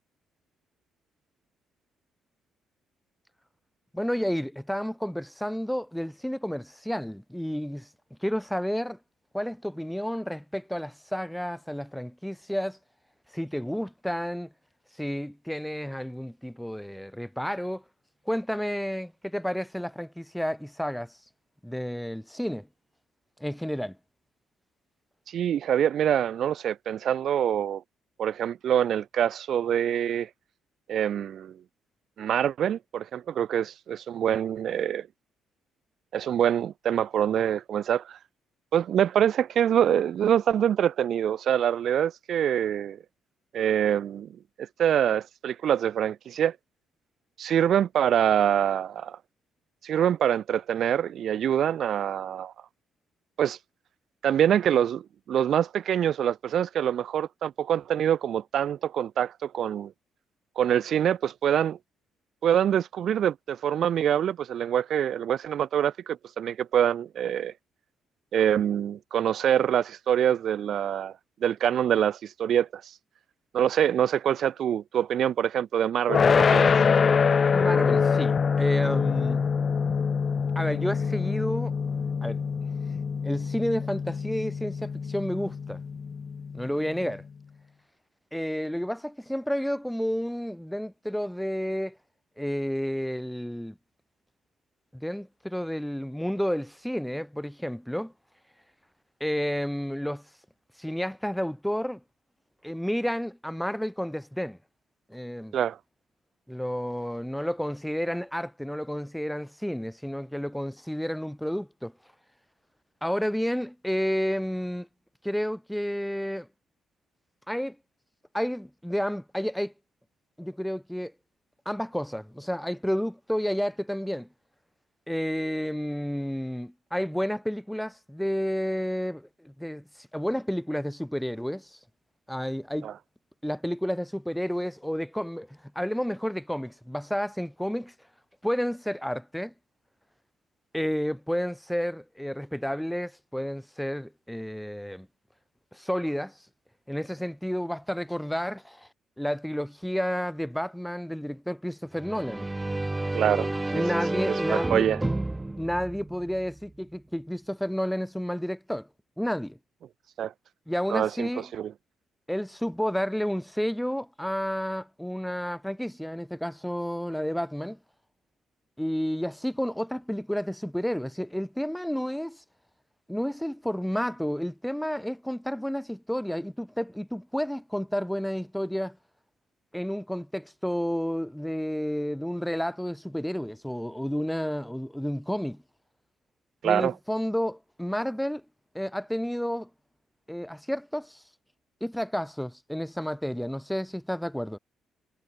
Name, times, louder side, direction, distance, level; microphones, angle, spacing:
voice 1, 3.9-7.9 8.2-9.0 9.3-12.8 13.3-14.5 15.0-17.8 18.3-21.1 21.6-22.7 23.4-24.0 77.5-79.4 80.5-81.7 82.2-82.7 83.2-85.8 86.5-87.2 88.3-92.0 92.4-93.7 94.9-98.1 99.2-100.2 100.8-102.0 102.6-104.6 105.1-105.5 106.5-111.9 113.0-114.9 115.2-116.5 117.5-117.8 118.3-119.7 120.4-121.1 121.6-124.3 125.1-131.8 132.3-132.9 133.4-135.5 135.7-137.9 138.4-139.5 140.7-145.1 145.7-146.3 146.9-148.9 149.2-152.5 153.7-154.9 155.6-158.9 159.2-159.6 160.7-161.5 162.3-167.8 168.8-172.4 173.1-179.0 179.7-185.6 186.6-188.4 188.7-189.7 190.3-191.2 191.8-194.6, equal, ahead, 1.4 m, -31 dB
voice 2, 25.3-27.8 28.2-30.3 30.9-31.6 32.2-35.1 36.1-38.2 38.7-43.0 43.5-44.3 44.6-46.6 47.4-49.2 49.8-52.5 53.4-53.6 54.2-59.9 60.6-61.8 62.4-67.5 68.3-71.1 71.4-72.8 73.5-76.7 105.5-105.8 132.8-132.9 153.1-153.8 154.3-155.0 160.2-160.3 160.9-161.7 186.6-186.9, right 9 dB, 65° right, 0.9 m, -25 dB
sound 1, 76.1-87.1, left 6 dB, 40° left, 0.3 m, -25 dB
sound 2, 151.9-156.7, right 2 dB, 15° right, 0.9 m, -30 dB
cardioid pair, 90°, 0 cm